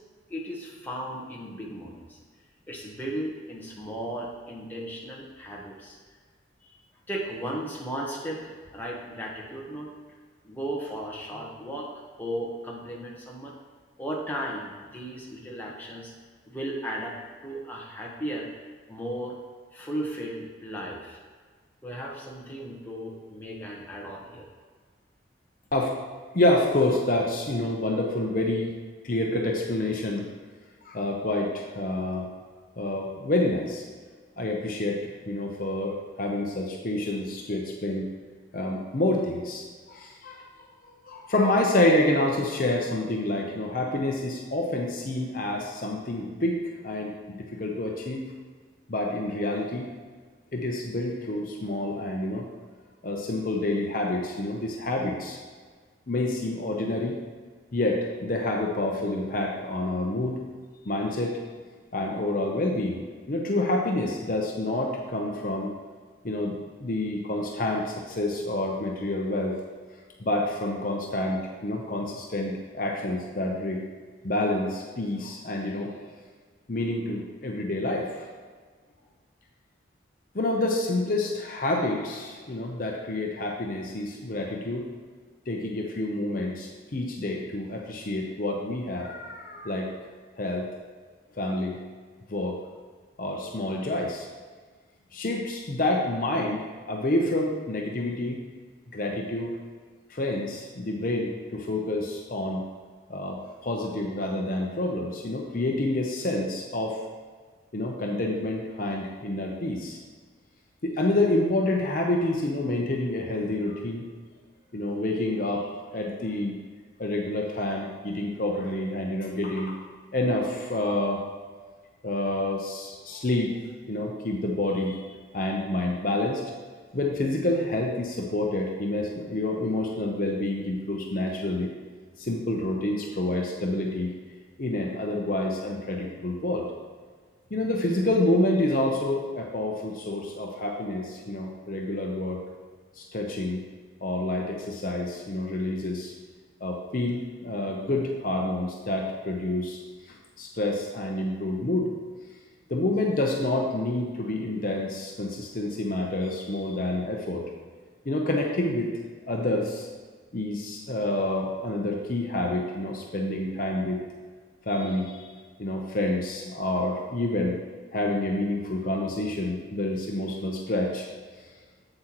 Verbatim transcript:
it is found in big moments. It's built in small, intentional habits. Take one small step, write gratitude note, go for a short walk, or compliment someone. Over time, these little actions will add up to a happier, more fulfilled life. Do I have something to make and add on here? Of, yeah, of course, that's you know wonderful, very clear cut explanation, uh, quite uh, uh, very nice. I appreciate you know for having such patience to explain um, more things. From my side, I can also share something like you know happiness is often seen as something big and difficult to achieve, but in reality, it is built through small and you know uh, simple daily habits. You know these habits may seem ordinary, yet they have a powerful impact on our mood, mindset, and overall well-being. You know, true happiness does not come from you know the constant success or material wealth, but from constant, you know, consistent actions that bring balance, peace, and you know meaning to everyday life. One of the simplest habits, you know, that create happiness is gratitude. Taking a few moments each day to appreciate what we have, like health, family, work, or small joys, shifts that mind away from negativity. Gratitude trains the brain to focus on uh, positive rather than problems. You know, creating a sense of you know contentment and inner peace. The, another important habit is you know maintaining a healthy routine. You know, waking up at the a regular time, eating properly, and you know getting enough uh, uh, s- sleep. You know, keep the body and mind balanced. When physical health is supported, emo- you know, emotional well-being improves naturally. Simple routines provide stability in an otherwise unpredictable world. You know, the physical movement is also a powerful source of happiness. You know, regular work, stretching, or light exercise, you know, releases uh, feel uh, good hormones that reduce stress and improve mood. The movement does not need to be intense. Consistency matters more than effort. You know, connecting with others is uh, another key habit. You know, spending time with family, you know, friends, or even having a meaningful conversation builds emotional stretch.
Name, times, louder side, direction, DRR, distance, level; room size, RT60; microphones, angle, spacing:
voice 1, 0.3-2.2 2.7-6.0 6.6-6.7 7.1-9.9 10.4-11.9 12.2-13.6 14.0-16.1 16.5-17.2 17.4-18.5 18.9-19.4 19.7-21.2 21.8-24.5, right 1 dB, 10° left, -3 dB, 1.1 m, -35 dB
voice 2, 26.3-28.7 29.0-30.2 30.8-32.3 32.8-33.8 34.4-38.1 38.5-40.5 41.0-48.3 48.9-49.9 50.5-52.5 53.0-55.4 56.1-57.1 57.7-60.4 60.8-61.4 61.9-65.7 66.2-69.5 70.2-73.8 74.2-76.0 76.7-78.3 80.3-84.8 85.5-89.9 90.4-90.7 91.4-91.8 92.3-92.6 93.2-94.3 95.1-98.4 98.9-99.6 100.1-102.6 103.1-107.0 107.7-110.0 110.8-114.0 114.7-116.6 117.0-119.8 120.1-121.2 122.0-123.5 123.9-125.1 125.3-126.4 126.9-131.7 132.2-134.1 134.6-136.7 137.5-142.4 143.0-143.6 144.0-146.1 146.6-149.8 150.1-151.9 152.7-157.4 158.1-158.9 159.2-159.9 160.3-164.0 164.7-167.6 167.9-171.0, left 1 dB, 45° left, 0 dB, 0.7 m, -28 dB
7.8 x 7.7 x 3.0 m, 1.5 s
head